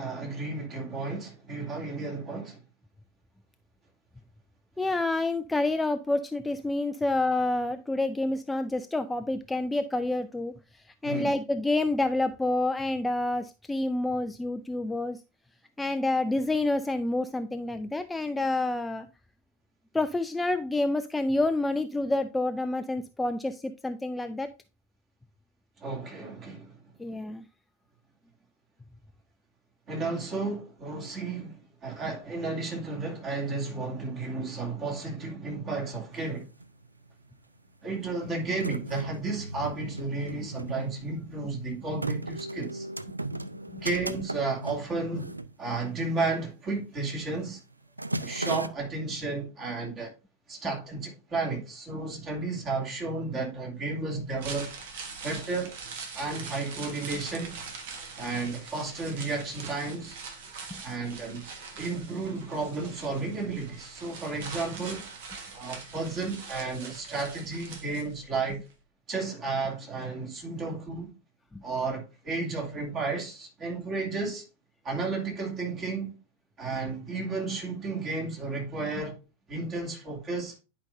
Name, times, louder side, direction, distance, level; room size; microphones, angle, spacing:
voice 1, 0.0-2.6 11.0-11.3 25.8-26.8 29.9-36.4 37.8-42.9 43.8-47.6 48.2-50.1 50.5-54.7 55.2-55.7 56.1-57.6 58.2-60.2 60.8-61.5 61.8-65.1 65.5-68.6 69.1-71.1 71.6-74.4 74.8-76.2 76.6-79.2 79.5-80.6, right 3 dB, 30° right, 2.5 m, -33 dB
voice 2, 4.8-10.5 11.0-15.2 15.8-19.1 19.9-24.5 27.0-27.5 43.7-43.8 71.5-71.6, left 2 dB, 5° left, 0.4 m, -28 dB
sound 1, 36.2-36.3 36.4-37.3 37.9-46.2 46.5-46.8 47.1-47.4 47.7-48.7, right 2 dB, 85° right, 0.3 m, -36 dB
sound 2, 54.2-68.4 68.7-68.8, right 5 dB, 55° right, 1.4 m, -43 dB
10.5 x 5.2 x 2.6 m
figure-of-eight pair, 90°, 0 cm